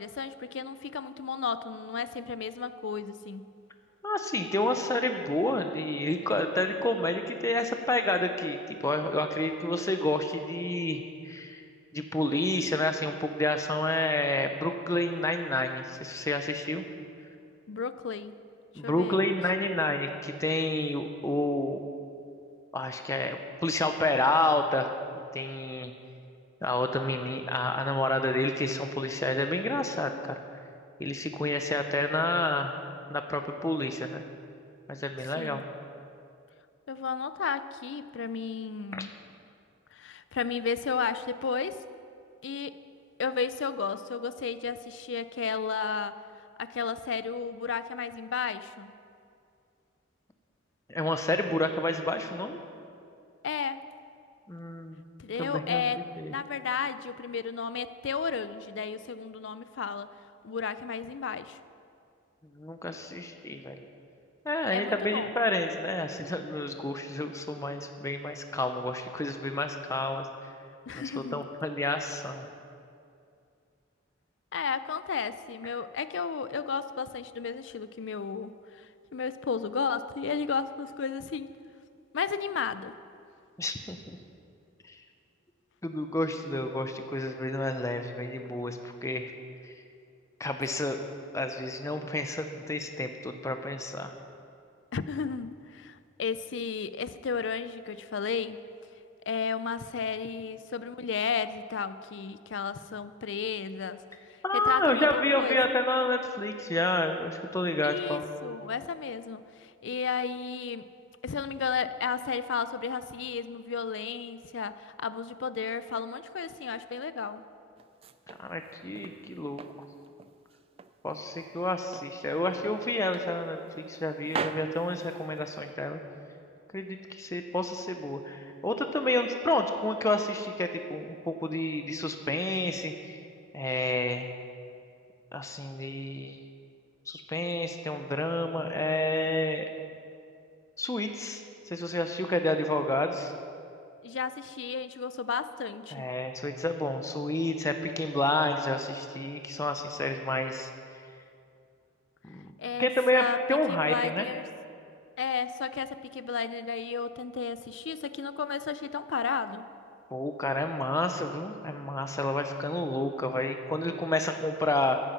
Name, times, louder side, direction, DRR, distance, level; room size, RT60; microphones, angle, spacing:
voice 1, 0.0-3.5 17.7-18.4 18.8-19.2 19.6-19.7 35.4-35.6 36.9-39.2 39.9-41.8 42.4-42.8 43.2-46.2 46.6-48.9 53.4-53.9 55.2-60.1 60.4-61.6 64.7-65.3 70.9-71.4 74.5-81.5 82.1-82.9 94.9-98.6 99.3-104.0 104.7-105.6 107.8-110.9 111.2-117.4 144.0-146.1 152.6-153.4 153.7-154.4 155.2-159.7, left 6 dB, 65° left, 14 dB, 0.4 m, -33 dB
voice 2, 4.0-11.6 11.9-16.8 18.7-21.8 22.7-24.9 25.3-25.9 26.6-30.4 31.0-32.7 33.1-34.2 34.9-35.6 38.9-39.1 50.9-52.6 54.5-55.0 55.4-55.8 56.2-56.3 62.5-63.8 64.4-70.3 71.0-72.5 83.6-84.0 84.9-85.0 85.8-89.3 89.6-89.7 90.4-91.0 91.3-94.1 104.4-108.3 118.3-119.6 121.0-126.0 126.7-133.2 133.5-134.3 135.3-136.4 137.1-139.7 140.8-143.3 145.9-150.7 152.2-152.5 152.8-154.3 160.1-165.0, left 2 dB, 15° left, 6 dB, 0.7 m, -30 dB
sound 1, 117.8-119.2 119.6-121.0 121.3-122.2 122.5-122.7 123.1-124.0 124.2-125.7, right 5 dB, 30° right, 0.3 m, -39 dB
14.5 x 9.1 x 5.8 m, 2.5 s
head